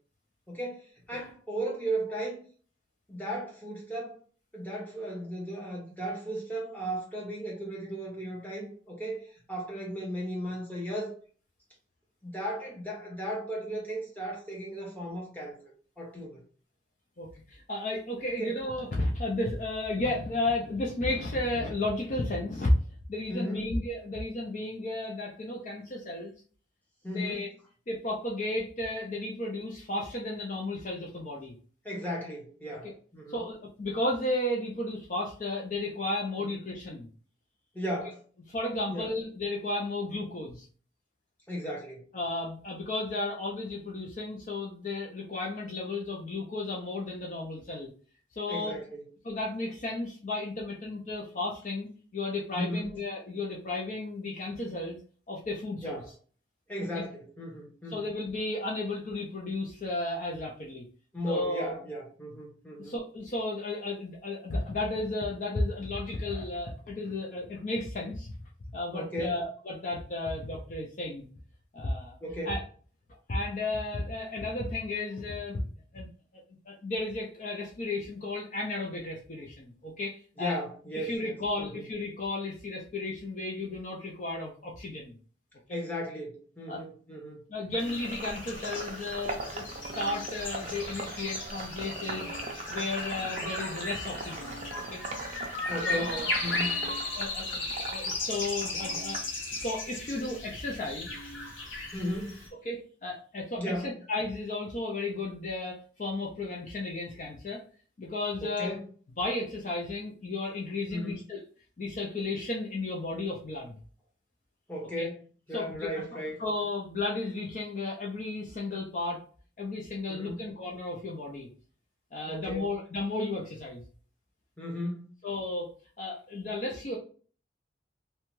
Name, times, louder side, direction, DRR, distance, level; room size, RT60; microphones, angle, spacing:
voice 1, 0.5-2.4 3.1-4.2 4.5-11.2 12.2-15.6 16.0-16.4 18.4-18.6 23.3-23.6 27.0-27.4 31.8-33.4 36.4-36.5 37.7-38.2 38.9-39.1 41.5-42.0 48.5-49.0 52.5-52.9 55.8-56.1 56.7-58.1 61.1-62.9 68.9-69.4 72.2-72.5 80.4-81.8 85.7-87.4 95.7-96.8 101.9-102.4 103.6-103.9 108.4-108.8 110.9-111.2 114.7-115.2 115.5-116.3 120.1-120.5 122.3-122.7 124.6-125.1, equal, 10° left, -4 dB, 0.8 m, -36 dB
voice 2, 17.2-22.8 23.1-26.3 27.1-27.5 27.9-31.5 32.8-32.9 33.3-37.1 38.5-40.7 42.1-47.9 48.4-48.8 49.2-55.0 55.3-56.0 57.9-60.9 61.3-61.8 62.8-68.4 68.7-71.3 71.7-72.2 72.5-72.6 73.3-75.7 75.9-76.1 76.7-80.6 81.0-85.2 85.7-85.8 86.7-86.8 87.5-92.3 92.7-95.0 95.8-96.3 97.1-101.1 102.6-107.6 108.0-108.8 109.2-111.4 111.8-113.7 115.0-115.1 115.5-116.0 116.4-119.2 119.6-121.5 122.1-123.8 125.2-125.7 126.0-127.0, left 2 dB, 40° left, -2 dB, 0.4 m, -33 dB
Sink (filling or washing), 87.7-100.0 100.3-101.8, right 2 dB, 35° right, 0.4 m, -40 dB
sound 1, 87.8-102.5, left 2 dB, 80° left, 0.9 m, -36 dB
2.7 x 2.2 x 3.0 m, 0.42 s
head